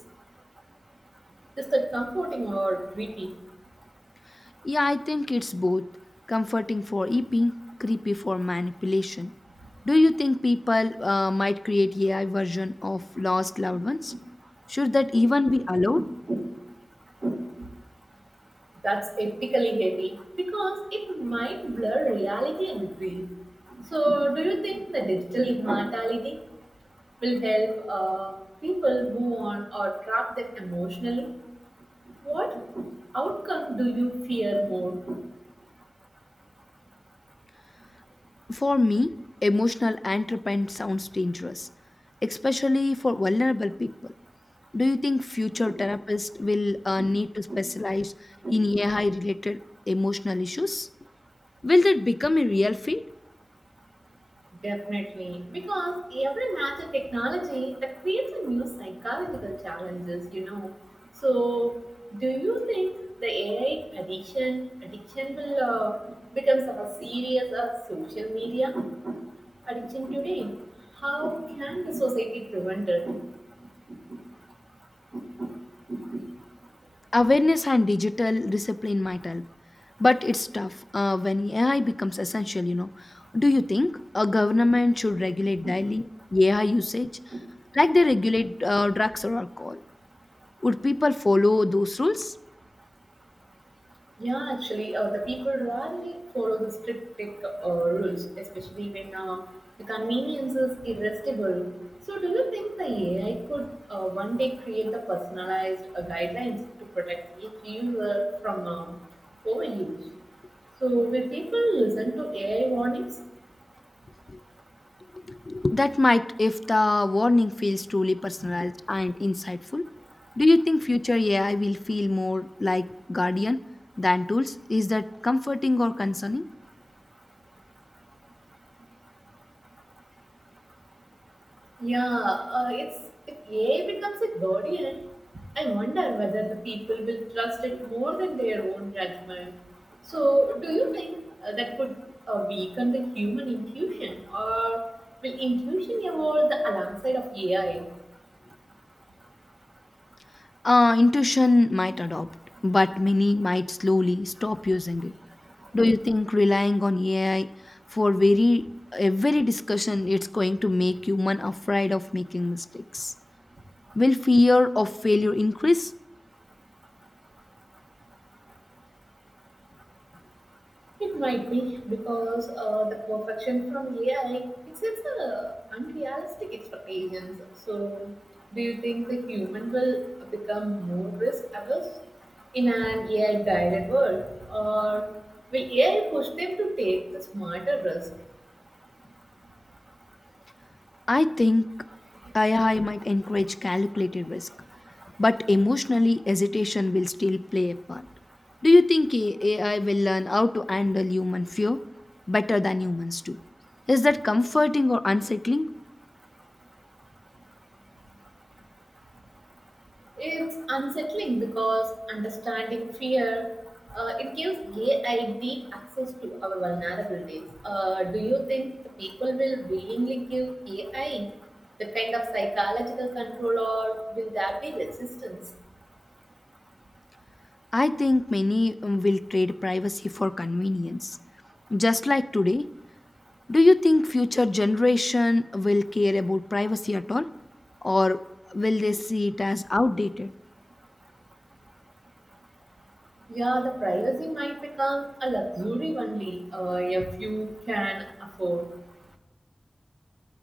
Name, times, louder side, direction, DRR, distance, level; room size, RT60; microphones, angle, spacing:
voice 1, 1.6-3.3 15.9-16.4 17.2-17.4 18.8-23.2 23.9-26.4 27.2-28.3 28.6-31.3 32.3-32.9 33.1-35.2 45.7-45.8 47.0-47.1 47.5-47.6 48.4-48.6 54.6-60.7 61.2-61.7 62.2-66.0 66.3-69.2 69.7-70.5 71.0-73.2 75.1-75.5 75.9-76.2 85.6-85.7 87.3-87.4 94.2-98.4 98.7-99.4 99.9-101.6 102.1-106.6 107.0-108.9 109.4-110.0 110.8-113.0 118.4-118.5 131.8-132.9 133.5-135.0 135.6-139.5 140.1-141.2 141.4-141.9 142.3-144.8 145.2-147.9 171.0-174.5 174.8-176.6 176.9-177.3 177.7-178.0 178.5-180.0 180.3-181.8 182.5-184.2 184.5-185.1 185.5-187.0 187.3-188.0 210.2-213.5 213.9-215.6 216.0-218.7 219.0-221.2 221.8-224.9 225.2-225.4 243.3-248.0 248.4-248.6, right 1 dB, 65° right, 1 dB, 1.3 m, -28 dB
voice 2, 4.6-5.8 6.3-7.5 7.8-9.3 9.8-14.1 14.7-16.0 38.5-39.1 39.4-41.7 42.2-43.9 44.7-48.1 48.5-49.6 49.9-50.9 51.6-53.0 77.1-79.4 80.0-86.1 86.3-87.1 87.7-89.8 90.6-92.3 115.3-119.8 120.4-123.6 124.0-126.4 146.6-146.7 150.6-152.3 152.6-155.1 155.7-158.6 158.9-163.1 163.9-165.9 191.1-191.7 192.3-194.5 195.2-198.1 198.6-201.8 202.3-203.4 203.9-205.7 227.7-231.2 231.7-232.6 233.5-237.3 237.8-238.2 238.5-240.3, left 2 dB, 55° left, 12 dB, 0.3 m, -23 dB
12.5 x 4.9 x 3.6 m, 0.91 s
wide cardioid pair, 50°, 0 cm